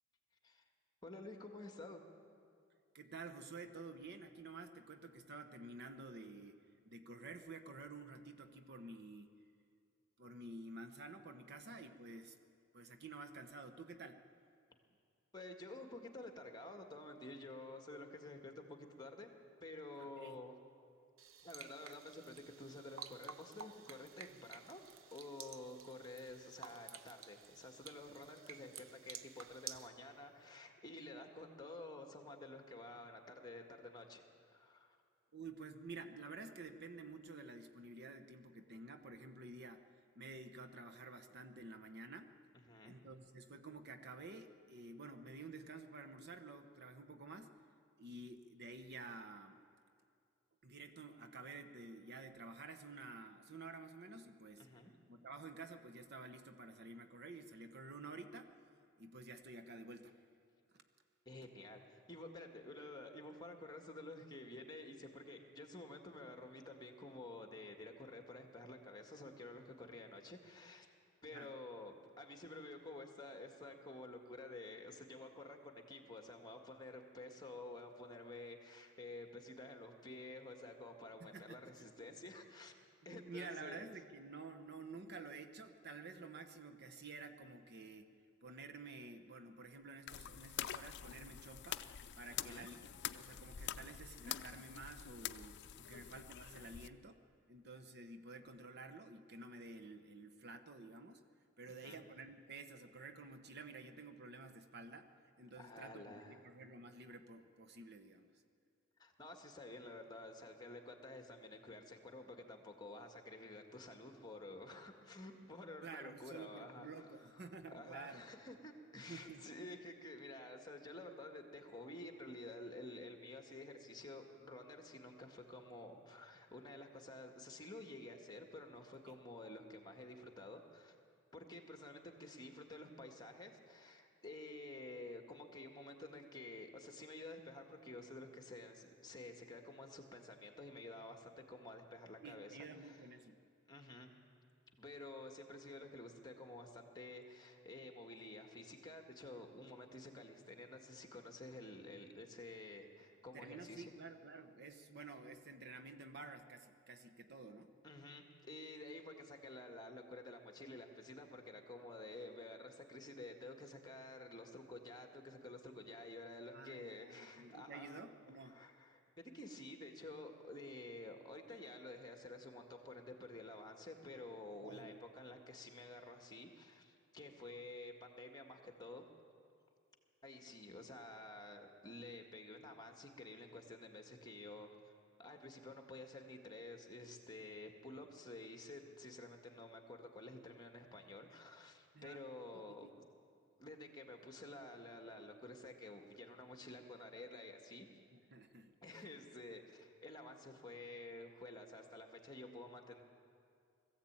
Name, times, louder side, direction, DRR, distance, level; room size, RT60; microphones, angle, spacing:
voice 1, 1.0-2.0 15.3-19.3 19.6-20.5 21.4-24.8 25.1-35.0 42.7-42.9 54.6-54.9 61.3-70.9 71.2-82.7 83.1-83.9 92.3-92.7 95.8-96.1 101.7-102.0 105.6-106.4 109.0-117.1 117.7-131.0 131.3-143.0 143.7-144.1 144.8-153.9 157.8-168.0 168.4-179.1 180.2-192.9 193.6-197.9 198.8-203.0, left 2 dB, 20° left, 4 dB, 1.7 m, -51 dB
voice 2, 2.9-9.4 10.2-12.4 12.7-14.2 20.0-20.4 35.3-39.8 40.1-42.3 42.8-47.5 48.0-49.6 50.6-54.7 55.1-58.5 59.0-60.2 71.3-71.5 81.2-81.8 83.0-88.1 88.4-91.8 92.2-92.9 93.1-97.2 97.5-101.2 101.6-105.1 105.4-108.3 115.8-118.3 118.9-119.4 129.1-129.2 142.2-143.4 153.3-157.8 166.5-168.6 174.6-174.9 191.9-192.2 192.5-192.9 198.1-198.7, right 3 dB, 55° right, 7 dB, 1.0 m, -52 dB
Running and Dripping Tap, 21.2-29.9, right 7 dB, 80° right, 0.8 m, -53 dB
sound 1, 90.1-96.9, left 10 dB, 60° left, 0.5 m, -46 dB
20.5 x 15.0 x 8.8 m, 2.3 s
head